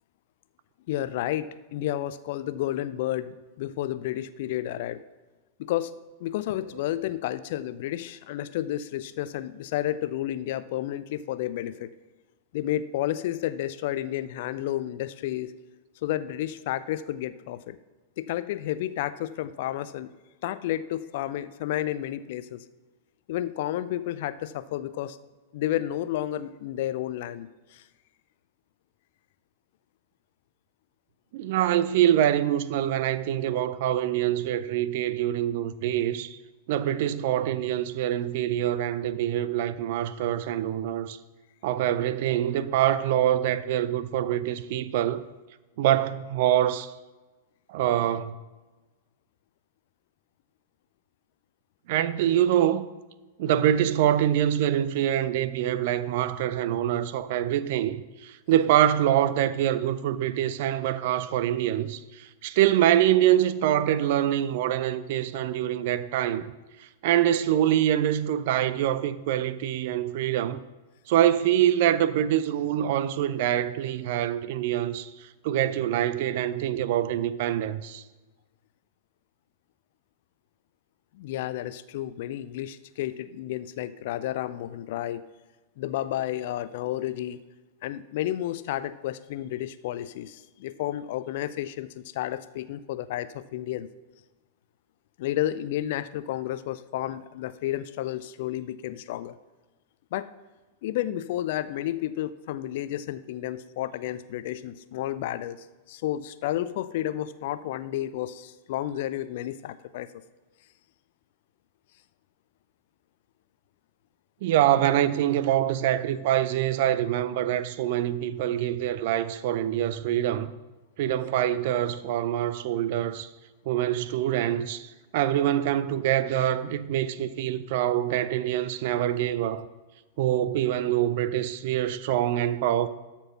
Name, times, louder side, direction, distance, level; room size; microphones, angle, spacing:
voice 1, 0.9-5.0 5.6-5.9 6.2-11.9 12.5-15.5 16.0-17.8 18.2-20.1 20.4-22.6 23.3-25.2 25.5-27.8 81.1-85.2 85.8-87.4 87.8-93.9 95.2-99.3 100.1-100.3 100.8-110.1, left 13 dB, 50° left, 0.5 m, -31 dB
voice 2, 31.3-36.4 36.7-41.2 41.6-45.2 45.8-46.9 47.7-48.4 51.9-52.9 53.4-66.5 66.8-70.6 71.1-75.1 75.4-78.0 114.4-120.5 121.0-123.3 123.7-129.6 130.2-132.9, right 11 dB, 50° right, 0.5 m, -25 dB
12.5 x 4.5 x 5.8 m
figure-of-eight pair, 95°, 0 cm